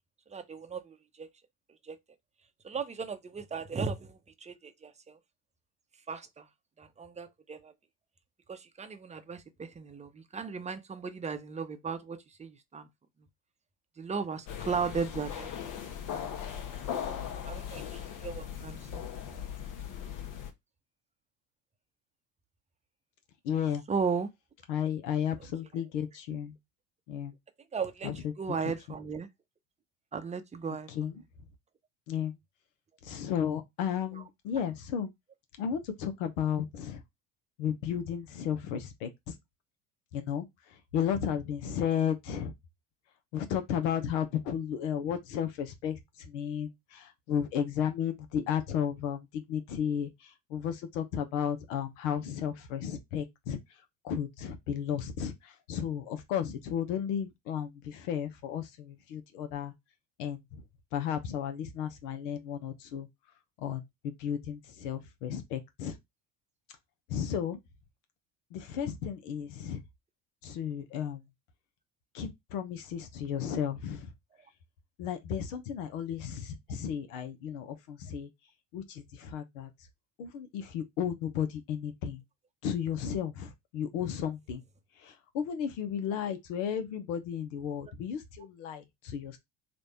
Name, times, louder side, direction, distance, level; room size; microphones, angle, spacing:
voice 1, 0.3-1.3 1.9-2.0 2.6-5.2 6.1-6.4 6.8-7.7 8.5-12.9 14.0-15.5 17.5-19.0 23.9-24.3 27.7-28.1 28.4-29.3 30.1-30.9, right 5 dB, 15° right, 0.7 m, -36 dB
sound 1, 14.5-20.5, left 8 dB, 50° left, 1.0 m, -38 dB
voice 2, 23.4-23.9 24.7-26.5 27.1-27.4 28.0-29.0 30.9-31.2 32.1-32.4 33.0-35.1 35.6-37.0 37.6-39.3 40.1-42.5 43.3-59.7 60.2-60.6 60.9-63.1 63.6-66.0 67.1-67.6 68.5-69.8 70.4-71.3 72.1-74.1 75.0-78.3 78.7-79.7 80.2-82.2 82.6-84.6 84.9-89.4, left 8 dB, 70° left, 1.0 m, -34 dB
3.3 x 2.6 x 4.1 m
hypercardioid pair, 75°, 39 cm